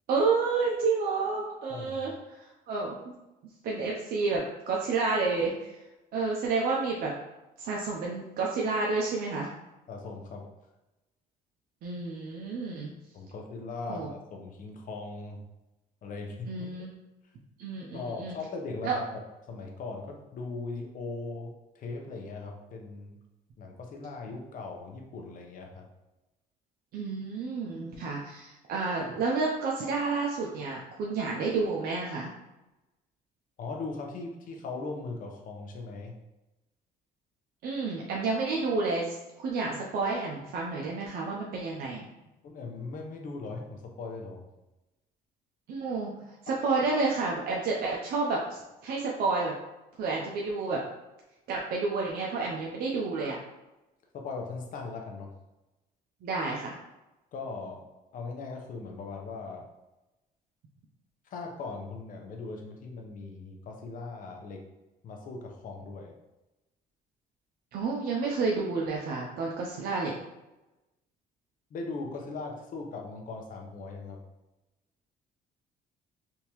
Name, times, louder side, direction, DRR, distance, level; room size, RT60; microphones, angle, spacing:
voice 1, 0.1-2.1 2.4-2.9 3.6-5.8 6.1-7.1 7.6-9.5 11.8-12.9 13.9-14.1 16.5-16.9 17.6-18.4 18.8-18.9 26.9-32.3 37.6-42.1 45.7-46.1 46.4-49.5 50.0-50.8 51.5-53.4 56.2-56.7 67.7-70.1, right 4 dB, 65° right, -2 dB, 0.6 m, -30 dB
voice 2, 1.7-2.0 9.9-10.5 13.1-15.4 16.0-16.7 17.9-19.0 19.5-23.2 23.6-25.9 33.6-36.1 42.4-44.4 46.5-46.6 54.1-55.3 57.3-57.8 58.1-59.6 61.3-64.6 65.0-66.1 71.7-74.2, left 3 dB, 55° left, 2 dB, 0.7 m, -39 dB
3.5 x 2.7 x 2.9 m, 0.99 s
cardioid pair, 110°, 17 cm